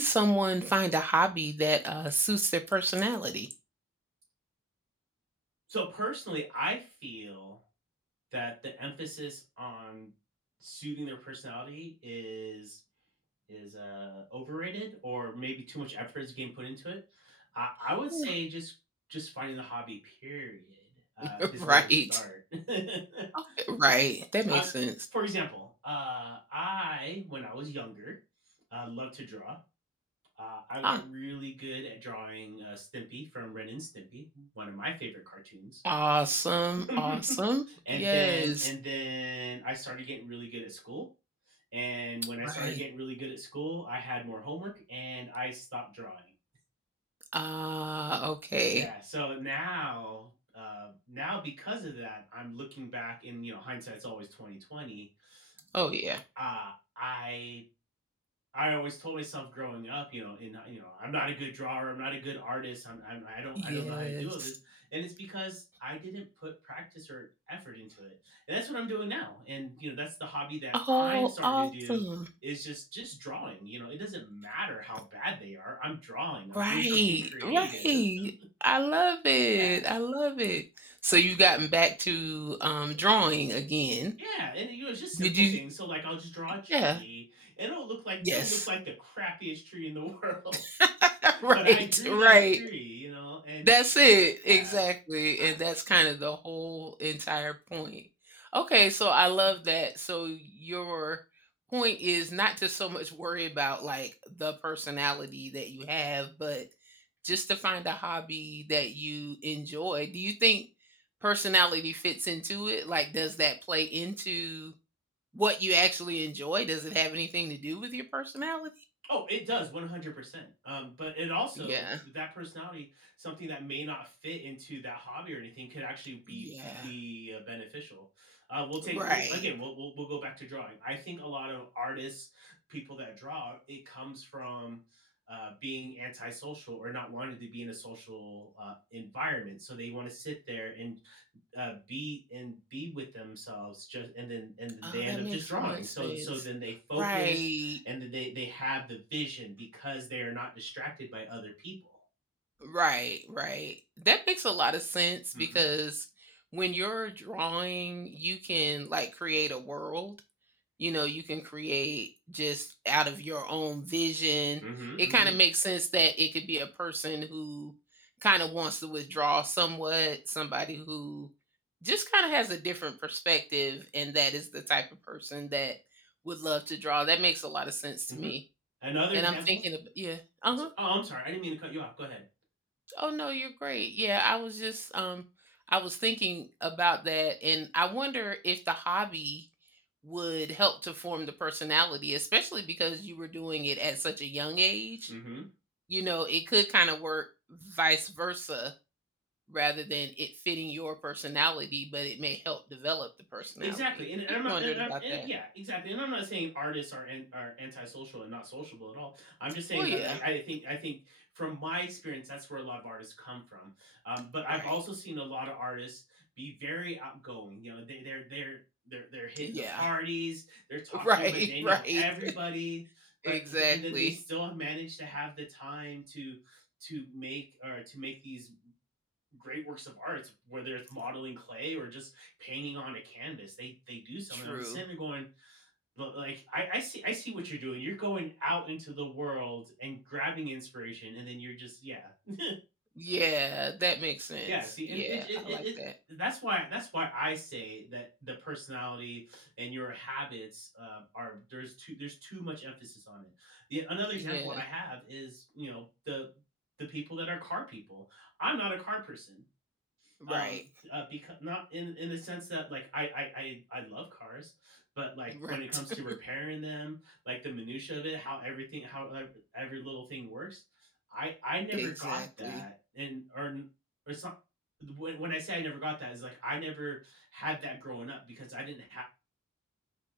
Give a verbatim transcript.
Someone find a hobby that uh, suits their personality? So personally, I feel that the emphasis on suiting their personality is is uh, overrated, or maybe too much effort is getting put into it. I, I would Yeah. say just just finding the hobby, period, uh, is where to Right. start. Right. That makes um, sense. for example, uh, I when I was younger, uh, loved to draw. Uh, I was Ah, really good at drawing uh, Stimpy from Ren and Stimpy, one of my favorite cartoons. awesome. Awesome. and then Yes. and then I started getting really good at school. And when I started Right. getting really good at school, I had more homework and I stopped drawing. Ah, okay. Yeah, so now uh now because of that, I'm looking back, and you know, hindsight's always twenty twenty. Oh, yeah. Uh I I always told myself growing up, you know, in you know, I'm not a good drawer, I'm not a good artist, I'm, I'm I don't I don't know how to do all this, Yes. and it's because I didn't put practice or effort into it, and that's what I'm doing now, and you know, that's the hobby that I'm Oh, starting to do, awesome. is just just drawing. You know, it doesn't matter how bad they are. I'm drawing. I'm doing something Right. creative. Right. I love it. Yeah. I love it. So you've gotten back to um drawing again. Yeah, and you know, it's just Did simple you things. So like I'll just draw a yeah. tree, and it'll look like it'll look Yes. like the crappiest tree in the world. But I Right. drew that Right. tree, you know, and That's it, yeah, exactly, and I that's kind of the whole entire point. Okay, so I love that. So your point is not to so much worry about like the personality that you have, but just to find a hobby that you enjoy. Do you think personality fits into it? Like, does that play into what you actually enjoy? Does it have anything to do with your personality? oh, it does one hundred percent. Um, but it also, Yeah. that personality, something that may not fit into that hobby or anything, could actually be Yeah. be uh, beneficial. Uh, we'll take we'll, Right. again. We'll, we'll we'll go back to drawing. I think a lot of artists, people that draw, it comes from uh, being antisocial or not wanting to be in a social uh, environment. So they want to sit there and uh, be and be with themselves, just and then and then they Oh, end that up just makes so much drawing. So so sense. then they focus, Right. and then they they have the vision because they are not distracted by other people. Right, right. That makes a lot of sense Mhm. because when you're drawing, you can like create a world. You know, you can create just out of your own vision. Mhm, It kind of mhm. makes sense that it could be a person who kind of wants to withdraw somewhat, somebody who just kind of has a different perspective, and that is the type of person that would love to draw. That makes a lot of sense to Mhm. me. Another And I'm example. thinking of, yeah. So, Uh-huh. oh, I'm sorry, I didn't mean to cut you off. Go ahead. Oh no, you're great. Yeah, I was just um I was thinking about that, and I wonder if the hobby would help to form the personality, especially because you were doing it at such a young age. Mhm. You know, it could kind of work vice versa rather than it fitting your personality, but it may help develop the Exactly, personality. and and Just I'm not, and wondered I'm about and that. yeah, exactly, and I'm not saying artists are an are antisocial and not sociable at all. I'm just Well, saying that, yeah, like, I think I think from my experience, that's where a lot of artists come from. Um, but I've right. also seen a lot of artists be very outgoing. You know, they they're they're they're they're hitting the Yeah. parties, they're talking, but Right, they know right. everybody, but and then they Exactly. still have managed to have the time to to make or to make these great works of art, whether it's modeling clay or just painting on a canvas. They they do something. I'm True. sitting there going, "But, like, I, I see I see what you're doing. You're going out into the world and grabbing inspiration, and then you're just yeah." Yeah, that makes Yeah, sense. see, and it Yeah, it I it like it that. that's why that's why I say that the personality and your habits, uh, are there's too there's too much emphasis on it. The another example Yeah. I have is, you know, the the people that are car people. I'm not a car person. Um, Right. uh, because not in in the sense that, like, I I I I love cars, but, like, when it Right. comes to repairing them, like, the minutia of it, how everything how ev every little thing works, I I never got Exactly. that, and or n or it's not when when I say I never got that, is like, I never had that growing up because I didn't have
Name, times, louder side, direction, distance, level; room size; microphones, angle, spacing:
voice 1, 0.0-3.5 18.1-18.3 21.2-22.2 23.3-23.4 23.7-24.9 30.8-31.0 35.8-37.6 37.9-38.7 42.4-42.8 47.3-48.9 55.7-56.2 63.6-64.5 70.7-72.3 76.5-78.3 78.6-84.1 85.1-85.6 86.7-87.0 88.2-88.7 91.0-91.7 92.0-92.6 93.6-98.0 98.3-101.2 101.7-106.7 107.2-110.7 111.2-114.7 115.3-118.7 121.7-122.0 126.3-126.9 129.0-129.5 144.8-146.3 147.0-147.8 152.6-160.1 160.8-164.6 165.0-167.7 168.2-171.3 171.8-175.8 176.3-178.4 179.1-180.7 182.9-185.2 185.7-189.5 190.0-195.1 195.9-197.2 197.5-198.7 199.5-203.7 204.5-205.3 209.7-210.2 219.4-219.8 221.0-222.3 223.2-224.2 234.3-234.8 243.0-244.5 244.9-245.9 254.3-254.6 260.2-260.6 265.4-265.6 271.7-272.6, right 2 dB, 10° right, 0.3 m, -29 dB
voice 2, 5.7-7.6 8.3-10.1 10.6-12.8 13.5-18.7 19.1-20.9 21.2-23.6 24.5-24.7 25.1-28.2 28.7-29.6 30.4-35.8 36.8-37.4 37.7-41.1 41.7-46.3 48.7-55.5 56.4-57.6 58.5-72.0 72.4-78.0 79.5-79.8 84.2-90.6 91.5-93.7 94.4-94.8 95.4-95.5 119.1-126.5 126.8-134.8 135.3-141.2 141.5-151.9 155.3-155.6 164.6-165.3 178.1-178.3 178.8-179.6 180.6-182.2 195.1-195.5 203.6-218.6 218.8-228.6 229.4-235.6 236.0-242.6 244.5-245.8 246.1-256.3 256.8-259.4 260.3-270.6 271.1-273.6 274.1-274.3 274.8-279.0, right 1 dB, 85° right, 2.4 m, -38 dB
4.7 x 3.6 x 2.5 m
head